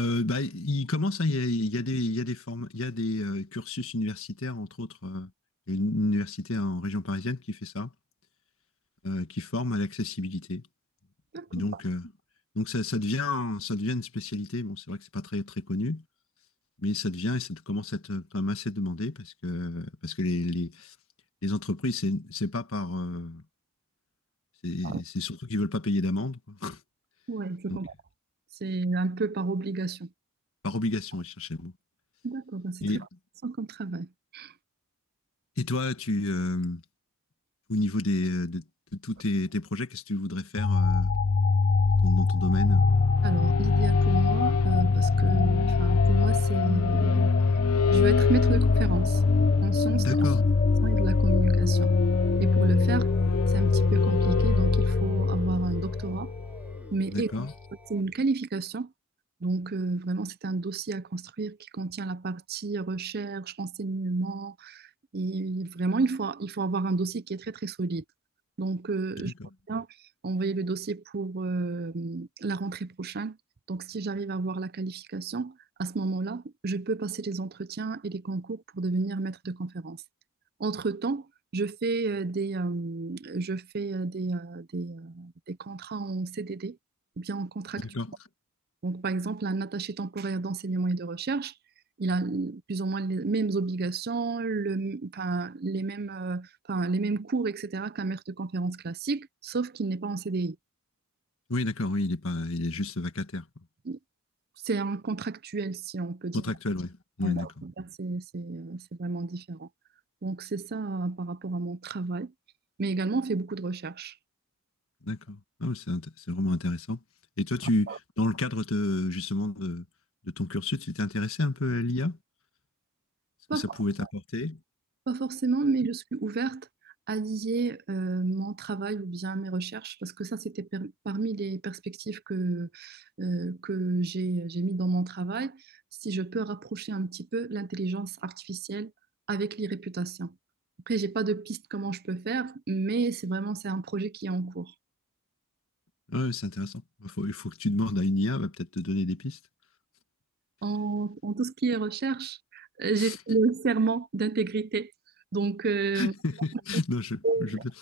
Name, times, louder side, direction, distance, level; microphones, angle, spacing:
voice 1, 0.0-5.3 5.7-7.9 9.0-10.6 11.5-12.1 12.6-16.0 16.8-21.0 21.4-23.4 24.6-26.8 27.7-27.8 30.6-31.7 32.8-33.0 35.6-36.8 37.7-38.6 38.9-41.1 41.8-42.9 50.0-50.5 57.1-57.5 69.3-69.5 87.8-88.1 101.5-103.5 106.3-107.5 115.0-117.0 117.4-119.8 120.2-122.2 123.5-124.6 146.1-149.4 153.0-153.2 155.9-157.6, left 2 dB, 65° left, 1.6 m, -30 dB
voice 2, 11.3-11.8 24.8-25.0 27.3-27.9 28.6-30.1 32.2-32.9 33.4-34.1 34.3-34.5 43.2-47.3 47.9-49.2 49.6-50.3 50.8-51.9 52.4-53.1 53.5-56.3 56.9-57.3 57.9-58.9 59.4-64.9 65.1-68.0 68.6-69.3 69.7-69.9 70.2-73.4 73.7-80.0 80.6-81.3 81.5-86.8 87.2-87.9 88.8-91.5 92.0-100.6 103.9-104.0 104.6-106.4 107.2-109.7 110.2-112.3 112.8-114.1 117.9-118.0 123.5-123.8 125.1-126.7 127.1-135.6 136.0-138.9 139.3-140.3 140.9-144.7 150.6-154.9 155.3-156.1 156.7-156.8 157.2-157.6, right 3 dB, 45° right, 0.6 m, -31 dB
sound 1, 40.6-56.9, left 4 dB, 45° left, 0.5 m, -23 dB
sound 2, 42.3-56.9, left 5 dB, 85° left, 0.8 m, -33 dB
sound 3, 51.7-58.0, equal, 5° right, 3.8 m, -53 dB
head